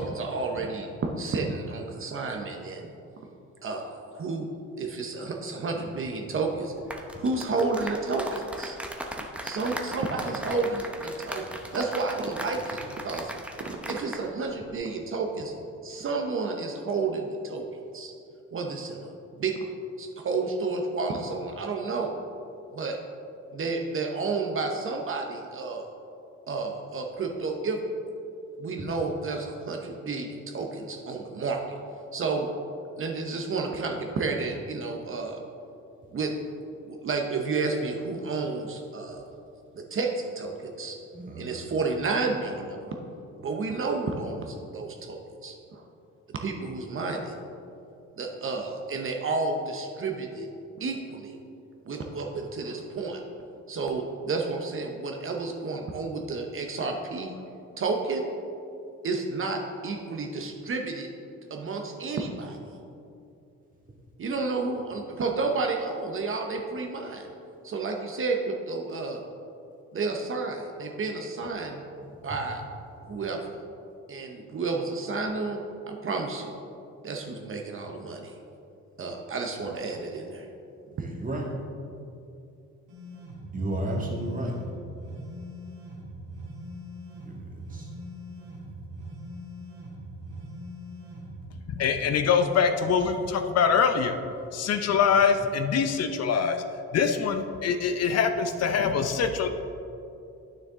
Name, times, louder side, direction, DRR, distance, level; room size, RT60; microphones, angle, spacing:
voice 1, 0.0-2.9 3.6-4.5 4.8-6.7 7.2-8.8 9.4-13.3 13.7-15.5 15.8-17.6 17.9-18.1 18.5-19.5 20.0-22.1 22.7-23.0 23.5-25.9 26.5-27.8 28.6-31.8 32.1-32.5 33.0-35.4 36.1-36.3 36.9-39.2 39.7-41.0 41.4-43.0 43.4-45.8 46.3-47.3 48.2-50.5 50.8-51.4 51.8-53.2 53.7-57.4 57.8-58.3 59.0-61.1 61.5-62.6 64.2-67.3 67.6-69.2 69.9-71.8 72.2-72.6 73.1-73.6 74.1-75.6 75.9-76.6 77.0-78.4 79.0-80.5, right 3 dB, 45° right, 2 dB, 0.8 m, -31 dB
sound 1, 6.8-14.3 14.5-14.8, right 1 dB, 5° right, 0.7 m, -38 dB
voice 2, 41.1-41.4 81.0-81.5 83.5-84.5 87.2-87.4 87.7-87.9, right 1 dB, 25° right, -1 dB, 1.7 m, -32 dB
sound 2, 82.9-91.4, equal, 85° right, 1.8 m, -41 dB
voice 3, 91.7-94.2 94.5-96.6 96.9-99.5, left 6 dB, 55° left, 7 dB, 0.6 m, -24 dB
9.2 x 6.4 x 3.6 m, 2.7 s
cardioid pair, 90°, 30 cm